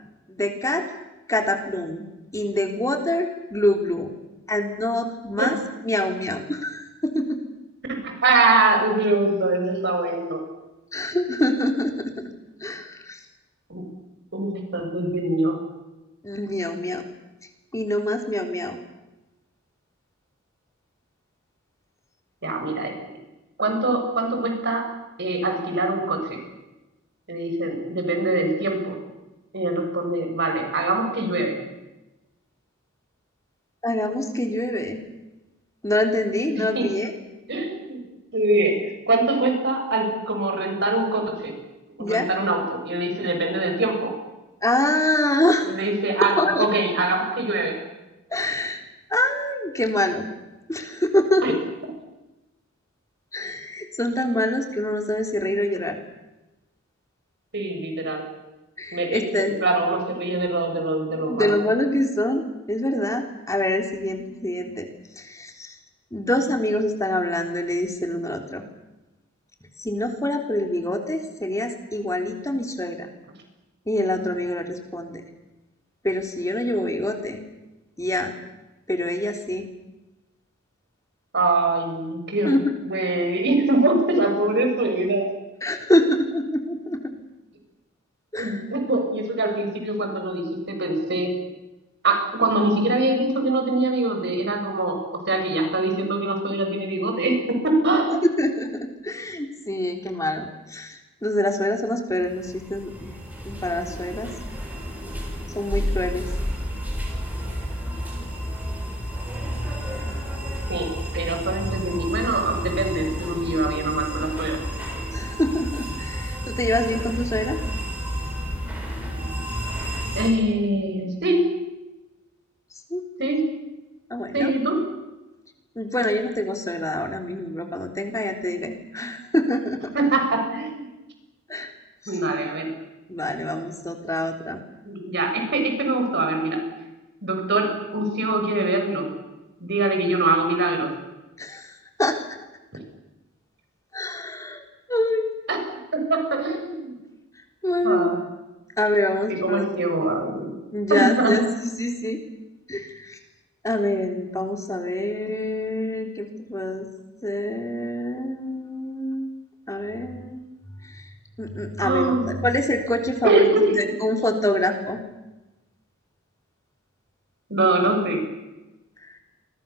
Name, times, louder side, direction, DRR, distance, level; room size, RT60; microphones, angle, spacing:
voice 1, 0.3-0.8 1.3-2.0 2.3-4.1 4.5-5.6 5.8-7.4 10.9-12.1 12.6-13.2 16.2-17.0 17.7-18.8 33.8-35.0 35.8-37.1 42.0-42.3 44.6-45.7 46.3-46.7 48.3-48.8 49.1-50.3 50.7-51.6 53.3-56.0 58.8-59.5 61.3-64.9 65.2-65.7 66.1-68.6 69.8-73.1 73.9-75.2 76.0-77.4 78.0-78.3 78.9-79.7 82.4-82.6 85.6-87.2 88.3-88.6 98.4-103.2 103.5-104.3 105.6-106.3 115.1-117.6 122.9-123.0 124.1-124.5 125.8-129.9 131.5-131.7 132.0-132.1 133.1-134.6 141.4-142.1 143.9-144.6 144.9-145.4 147.6-148.1 148.8-149.7 150.7-152.2 152.7-153.2 153.6-156.9 157.2-159.3 159.7-160.5 160.8-161.1 161.4-165.0 169.0-169.2, left 1 dB, 15° left, 5 dB, 3.6 m, -25 dB
voice 2, 8.0-10.4 13.7-13.8 14.3-15.6 22.4-22.9 23.6-24.8 25.2-26.4 27.3-29.0 29.5-31.5 36.7-36.9 37.5-38.0 38.3-41.5 42.0-44.1 45.7-47.8 51.4-51.5 57.5-58.2 58.9-61.5 81.3-85.3 88.4-91.3 92.0-95.0 95.3-98.2 110.7-114.6 120.1-121.5 123.2-123.4 124.3-124.8 129.9-130.9 132.1-132.7 134.8-136.6 137.2-139.1 139.6-140.9 145.5-145.6 145.9-147.0 147.8-148.2 149.3-150.5 150.9-151.4 161.8-162.3 163.2-163.9 167.5-168.2, right 2 dB, 55° right, 4 dB, 6.9 m, -23 dB
sound 1, 102.2-120.3, equal, 10° right, 7.4 m, -31 dB
29.0 x 24.0 x 7.2 m, 1.0 s
head